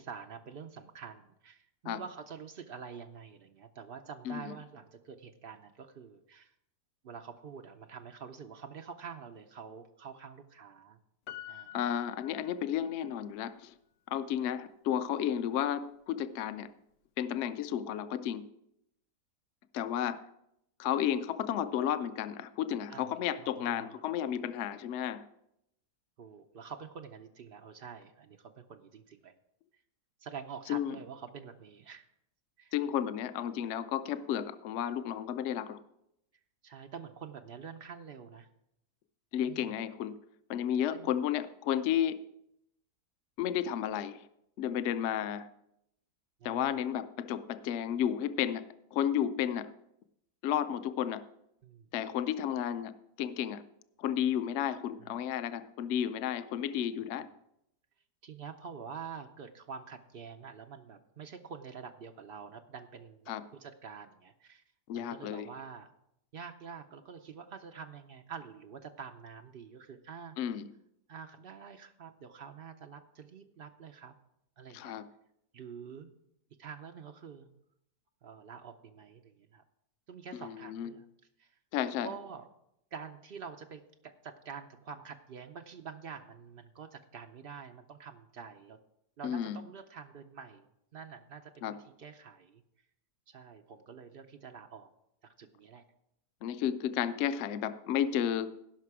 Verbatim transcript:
สารน่ะเป็นเรื่องสำคัญ ไมคร่ับ ว่าเขาจะรู้สึกอะไรยังไง อะไรอย่างเงี้ย แต่ว่าจอืำได้ว่า ม หลังจากเกิดเหตุการณ์นั้น ก็คือเวลาเขาพูดอะ มันทำให้เขารู้สึกว่า เขาไม่ได้เข้าข้างเราเลย เขาเข้าข้างลูกค้า อา อ่า อันนี้ อันนี้เป็นเรื่องแน่นอนอยู่แล้ว เอาจริงนะ ตัวเขาเอง หรือว่าผู้จัดการเนี่ย เป็นตำแหน่งที่สูงกว่าเราก็จริง แต่ว่าเขาเอง เขาก็ต้องเอาตัวรอดเหมือนกัน อะ พูดถึงอใะ ช่ เขาก็ไม่อยากเอาตกงาน ตัวรอด เขาก็ไม่อยากมีปัญหา ใช่ไหม? ถูก แล้วเขาเป็นคนอย่างงั้นจริง ๆ นะ เออ ใช่ อันนี้เขาเป็นคนอย่างงี้จริง ๆ เลย แสดงออกซชึ่ง ัดด้วยว่าเขาเป็นแบบนี้ ซึ่งคนแบบเนี้ย เอาจริง ๆ แล้วก็แค่เปลือกอะ ผมว่าลูกน้องก็ไม่ได้รักหรอก ใช่ แต่เหมือนคนแบบเนี้ยเลื่อนขั้นเร็วนะ เรียนเก่งไงคุณ มันจะมีเยอใชะ ่ไหม? คนพวกเนี้ย คนที่ ไม่ได้ทำอะไร เดินไปเดินมา เแต่ว่าเน้นออ แบบประจบประแจง อยู่ให้เป็นอะ คนอยู่เป็นน่ะ รอดหมดทุกคนน่ะ อืม แต่คนที่ทำงานน่ะ เก่ง ๆ อะ คนดีอยู่ไม่ได้คุณ เอาง่าย ๆ แล้วกัน คนดีอยู่ไม่ได้ คนไม่ดีอยูอืม ่ได้ ทีเนี้ยพอแบบว่าเกิดความขัดแย้งอะ แล้วมันแบบไม่ใช่คนในระดับเดียวกับเรานะ ดันเป็นครับ ผู้จัดการ อย่างเงี้ย มันยากเลย ก็เลยแบบว่า ยาก ๆ เราก็เลยคิดว่า อา จะทำยังไง อา หรือ หรือว่าจะตามน้ำดี ก็คือ อา อืม อา ค ได้ครับ เดี๋ยวคราวหน้าจะรับ จะรีบรับเลยครับ อะไรอย่างเงี้ย ครับ หรืออีกทางเลือกหนึ่ง ก็คือ เอ่อ ลาออกดีไหม อะไรอย่างเงี้ยครับ ก็มีแค่ อืสอง ทางม เลือก ใแล้วช่ ก็ๆ การที่เราจะไป ก จัดการกับความขัดแย้ง บางทีบางอย่างมัน มันก็จัดการไม่ได้ มันต้องทำใจ เรา เราน่าจะต้ออืม งเลือกทางเดินใหม่ นั่นน่ะน่าจะเป็นวครับ ิธีแก้ไข ใช่ ผมก็เลยเลือกที่จะลาออกจากจุดนี้แหละ อันนี้คือ คือการแก้ไขแบบไม่เจอ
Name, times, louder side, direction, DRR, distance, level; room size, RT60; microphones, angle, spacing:
voice 1, 0.0-6.5 7.0-11.0 11.5-11.8 22.9-24.0 26.2-29.3 30.2-32.1 32.6-32.7 36.6-38.5 39.5-39.7 40.9-41.1 46.4-46.7 51.6-51.9 55.0-55.1 57.0-57.1 58.2-64.6 64.9-65.9 66.3-70.6 71.1-74.1 74.6-74.9 75.5-76.1 76.6-77.5 78.2-79.6 80.1-81.1 81.4-81.6 82.0-82.5 82.9-88.8 89.2-90.6 90.9-92.6 93.3-94.9 95.2-95.8, right 6 dB, 85° right, 5 dB, 0.5 m, -47 dB
Piano, 11.3-13.1 13.4-13.5, left 13 dB, 90° left, 1.3 m, -48 dB
voice 2, 11.7-13.7 14.1-16.7 17.2-18.4 19.7-20.2 20.8-25.3 30.7-31.0 32.7-35.8 39.3-40.2 40.5-42.2 43.4-44.2 44.6-45.5 46.4-49.7 50.4-51.2 51.9-53.6 54.0-57.3 63.3-63.4 64.9-65.5 70.4-70.7 74.7-75.1 80.3-80.9 81.7-82.1 89.2-89.6 91.6-91.8 96.4-98.5, left 10 dB, 65° left, 12 dB, 0.7 m, -32 dB
16.5 x 5.8 x 4.8 m, 0.79 s
omnidirectional pair, 1.8 m